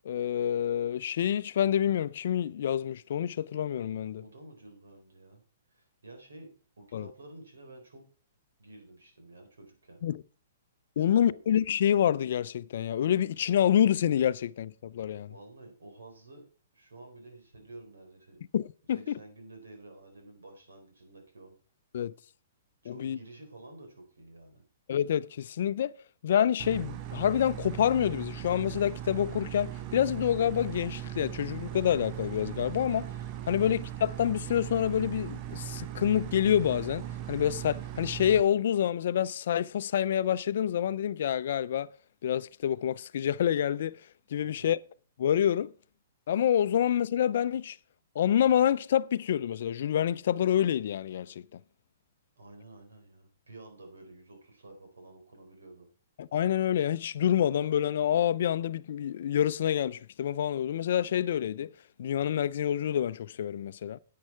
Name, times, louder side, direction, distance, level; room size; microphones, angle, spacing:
voice 1, 0.0-4.2 6.9-7.1 10.0-10.2 11.0-15.3 18.5-19.2 21.9-22.1 22.8-23.2 24.9-25.9 26.2-33.1 33.5-41.9 42.2-44.0 44.3-44.8 45.2-45.7 46.3-47.8 48.1-51.6 56.2-61.7 62.0-64.0, left 10 dB, 60° left, 0.5 m, -27 dB
voice 2, 4.2-5.4 5.7-6.5 6.8-8.0 8.6-10.0 11.0-11.4 15.3-16.4 16.7-18.4 18.9-21.5 22.8-24.6 44.4-44.7 52.4-55.9, right 2 dB, 80° right, 4.2 m, -51 dB
sound 1, 26.6-38.4, right 12 dB, 40° right, 0.8 m, -39 dB
10.5 x 8.6 x 4.5 m
hypercardioid pair, 125°, 0 cm